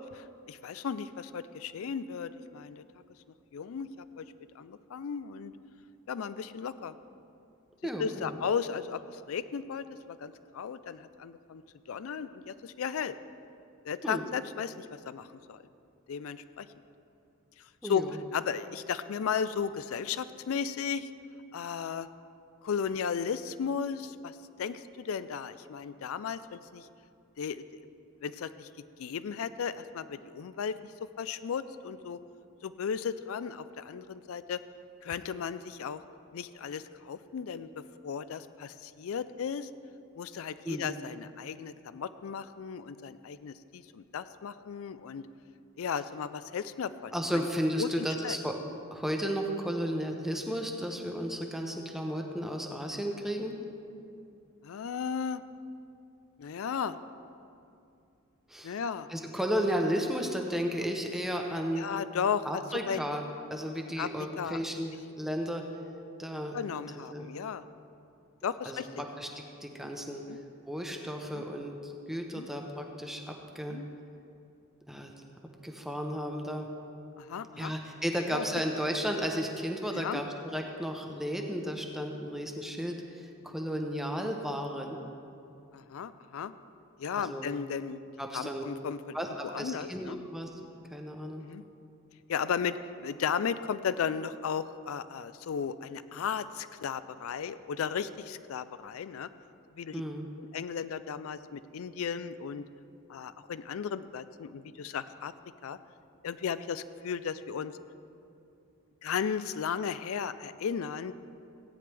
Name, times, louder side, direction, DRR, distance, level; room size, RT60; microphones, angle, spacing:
voice 1, 0.0-2.8 3.5-5.5 6.1-6.9 8.0-11.6 11.9-13.2 13.8-15.6 16.1-16.7 17.6-18.0 18.3-21.1 21.5-22.1 22.6-26.9 27.4-27.6 28.2-28.7 29.0-32.2 32.6-34.6 35.0-36.0 36.3-39.7 40.2-45.2 45.8-47.4 47.8-48.4 52.4-52.5 54.6-55.4 56.4-57.0 58.6-59.1 61.8-63.0 64.0-64.1 64.4-65.0 66.5-67.6 68.4-69.0 70.3-70.4 71.3-71.5 72.3-72.5 73.7-73.9 77.2-77.7 78.3-78.5 79.9-80.2 85.7-86.5 87.0-88.0 88.3-89.2 89.4-90.2 91.4-91.6 92.3-92.8 93.0-99.3 99.8-100.0 100.4-102.7 103.1-105.3 105.6-105.8 106.2-107.8 109.0-111.1, left 7 dB, 70° left, 14 dB, 0.4 m, -35 dB
voice 2, 7.8-8.3 14.0-14.2 17.8-18.2 40.7-40.9 47.1-48.5 48.9-53.5 58.5-58.8 59.1-61.9 62.5-63.2 63.5-65.6 66.2-66.6 67.1-67.3 68.7-70.2 70.7-73.8 74.9-75.1 75.6-76.7 77.6-85.0 87.2-87.5 88.2-88.6 89.1-90.5 90.9-91.4 99.9-100.3, equal, ahead, 2 dB, 0.8 m, -34 dB
16.5 x 9.4 x 3.4 m, 2.6 s
head